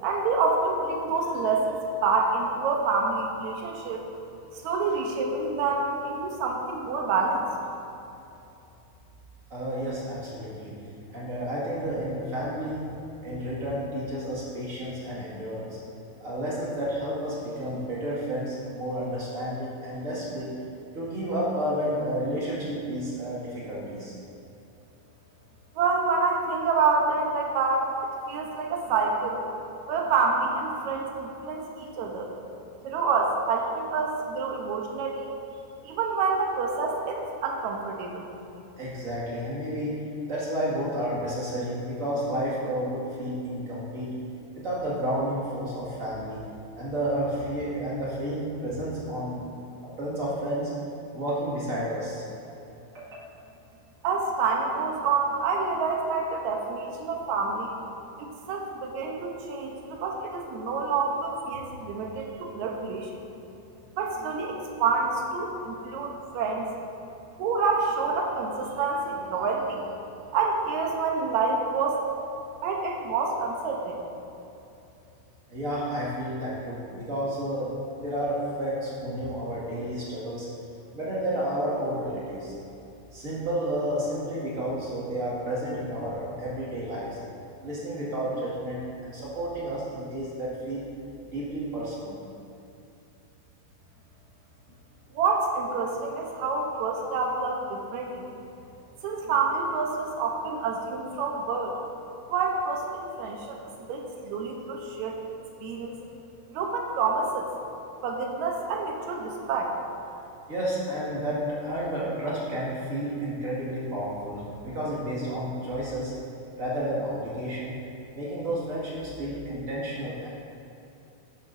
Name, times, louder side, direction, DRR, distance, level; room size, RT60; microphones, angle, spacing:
voice 1, 0.0-4.1 4.5-7.4 25.8-27.9 28.3-29.5 29.9-32.3 32.8-35.3 35.8-38.3 54.0-57.7 58.2-63.2 64.0-66.7 67.4-69.8 70.3-72.0 72.6-74.0 95.1-98.3 99.0-101.8 102.3-103.6 103.9-105.2 105.6-106.0 106.5-107.5 108.0-109.7, right 4 dB, 70° right, 1 dB, 1.8 m, -27 dB
voice 2, 9.5-10.8 11.1-12.9 13.2-15.8 16.2-20.5 20.9-24.2 38.8-44.1 44.5-46.4 46.7-49.4 50.0-50.7 51.1-52.2 52.9-53.2 75.5-80.5 80.9-82.5 83.1-87.2 87.6-90.9 91.3-92.2 110.5-116.1 116.6-117.7 118.1-120.3, equal, 30° right, -7 dB, 1.6 m, -31 dB
12.0 x 11.0 x 2.7 m, 2.8 s
omnidirectional pair, 4.4 m